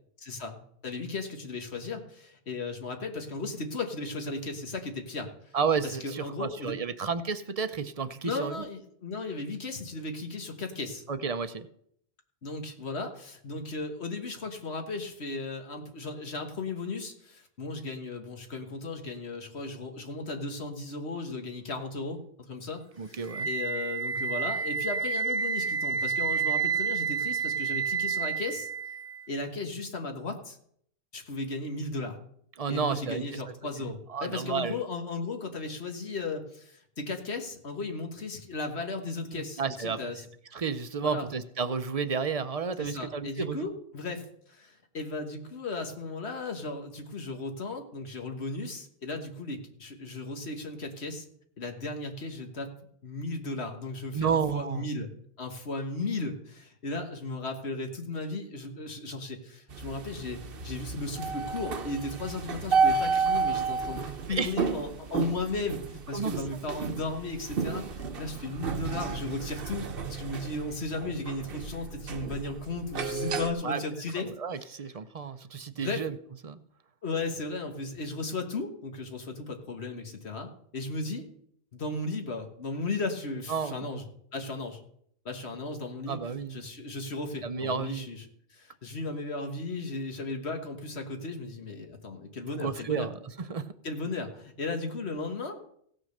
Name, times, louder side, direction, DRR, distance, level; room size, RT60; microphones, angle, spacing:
voice 1, 0.2-5.3 5.8-6.8 8.2-11.0 12.4-28.7 29.3-30.6 31.1-32.2 32.7-40.2 41.0-41.3 42.8-51.2 51.6-52.7 53.0-55.1 55.4-60.4 60.6-74.3 75.8-76.1 77.0-81.2 81.7-84.0 84.3-84.8 85.2-86.2 86.5-88.2 88.5-93.1 93.8-95.6, left 3 dB, 75° left, 4 dB, 1.7 m, -36 dB
voice 2, 5.5-8.6 11.1-11.7 23.0-23.5 32.6-33.2 33.8-34.8 39.3-40.0 40.5-43.7 54.1-54.8 64.3-64.5 66.1-66.4 73.6-73.8 74.2-76.1 76.4-76.6 83.5-83.9 86.1-86.6 87.4-88.1 92.6-93.7, right 5 dB, 40° right, 12 dB, 0.6 m, -31 dB
Wind instrument woodwind instrument, 23.3-29.3, right 6 dB, 80° right, 1.0 m, -30 dB
sound 1, 59.7-73.5, right 5 dB, 60° right, 1.1 m, -32 dB
16.5 x 6.2 x 6.6 m, 0.68 s
omnidirectional pair, 1.1 m